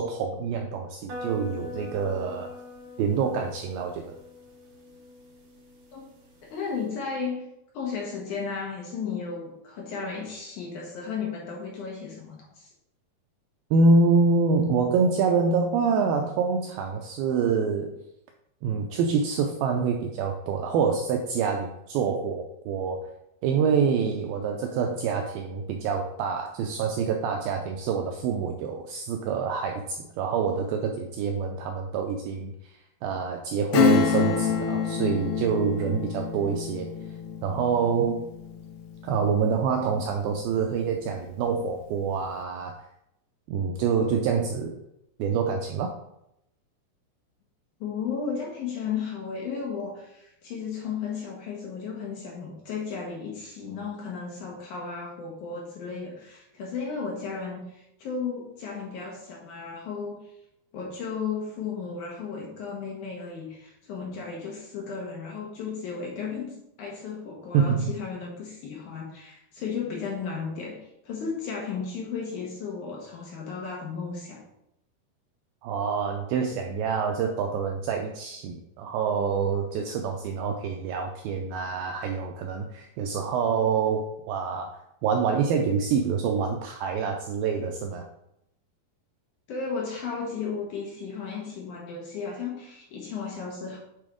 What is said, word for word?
同一样东西就有这个联络感情了，我觉得。那你在空闲时间啊，还是你有和家人一起的时候，你们都会做一些什么东西？嗯，我跟家人的话，通常是嗯出去吃饭会比较多啦，或者是在家里做火锅。因为我的这个家庭比较大，就算是一个大家庭，是我的父母有四个孩子，然后我的哥哥姐姐们他们都已经呃结婚生子了，所以就人比较多一些。然后啊、呃，我们的话通常都是会在家里弄火锅啊，嗯，就就这样子联络感情了。哦，这样听起来很好诶，因为我其实从很小开始我就很想在家里一起弄，可能烧烤啊、火锅之类的。可是因为我家人就家庭比较小嘛，然后我就父母，然后我一个妹妹而已，所以我们家里就四个人，然后就只有我一个人爱吃火锅，然后其他人都不喜欢，所以就比较难一点。可是家庭聚会其实是我从小到大的梦想。哦，你就想要就多多人在一起，然后就吃东西，然后可以聊天啊，还有可能有时候哇玩玩一下游戏，比如说玩牌啦之类的，是吗？对，我超级无敌喜欢一起玩游戏，好像以前我小时候。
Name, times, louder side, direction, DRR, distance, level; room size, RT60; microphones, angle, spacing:
voice 1, 0.0-2.5 3.0-4.1 13.7-18.0 18.6-23.1 23.4-36.9 37.4-38.3 39.0-42.8 43.5-44.8 45.2-45.9 67.5-67.9 75.6-84.7 85.0-88.1, right 5 dB, 85° right, 3 dB, 2.1 m, -26 dB
sound 1, 1.1-6.9, left 2 dB, 65° right, 3.7 m, -43 dB
voice 2, 6.4-7.4 7.7-12.7 47.8-60.2 60.7-74.4 89.5-93.8, left 5 dB, 65° left, -2 dB, 2.1 m, -34 dB
Acoustic guitar / Strum, 33.7-39.9 40.3-40.4, left 6 dB, 80° left, 2.3 m, -27 dB
8.4 x 3.5 x 4.9 m, 0.81 s
omnidirectional pair, 4.8 m